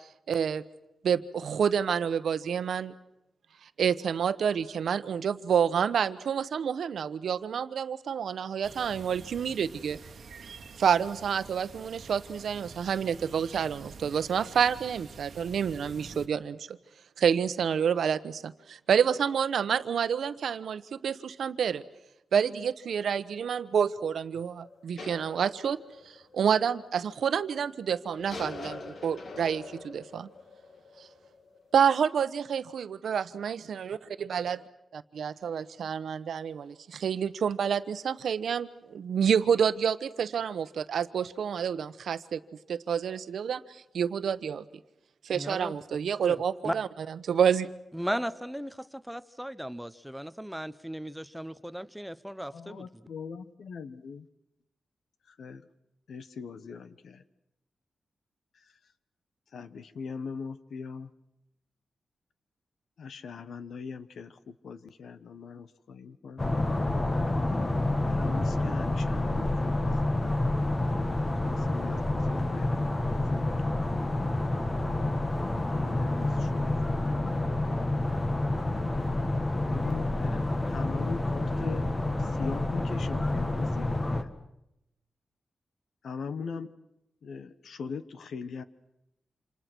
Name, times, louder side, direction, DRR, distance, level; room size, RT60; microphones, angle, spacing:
voice 1, 0.3-0.6 1.0-2.9 3.8-10.0 10.8-16.8 17.2-21.8 22.3-25.8 26.3-30.3 31.7-34.6 34.9-42.4 42.7-43.6 43.9-44.6 45.2-46.9 47.2-47.7, right 7 dB, 80° right, 13 dB, 1.1 m, -28 dB
sound 1, 8.6-16.3, right 5 dB, 60° right, 1.4 m, -48 dB
sound 2, 24.6-26.9 28.1-31.7, left 3 dB, 60° left, 2.6 m, -44 dB
voice 2, 45.3-45.8 46.2-46.4 46.6-46.8 47.9-53.0, equal, ahead, 13 dB, 0.9 m, -36 dB
voice 3, 52.5-54.3 55.3-55.6 56.1-57.2 59.5-61.1 63.0-66.5 68.0-70.3 70.9-73.6 75.7-76.8 79.7-81.8 82.2-84.3 86.0-86.7 87.2-88.6, left 5 dB, 80° left, 13 dB, 1.3 m, -41 dB
sound 3, 66.4-84.2, left 2 dB, 20° left, 1.6 m, -28 dB
28.0 x 27.5 x 6.3 m, 0.86 s
wide cardioid pair, 140°, 0 cm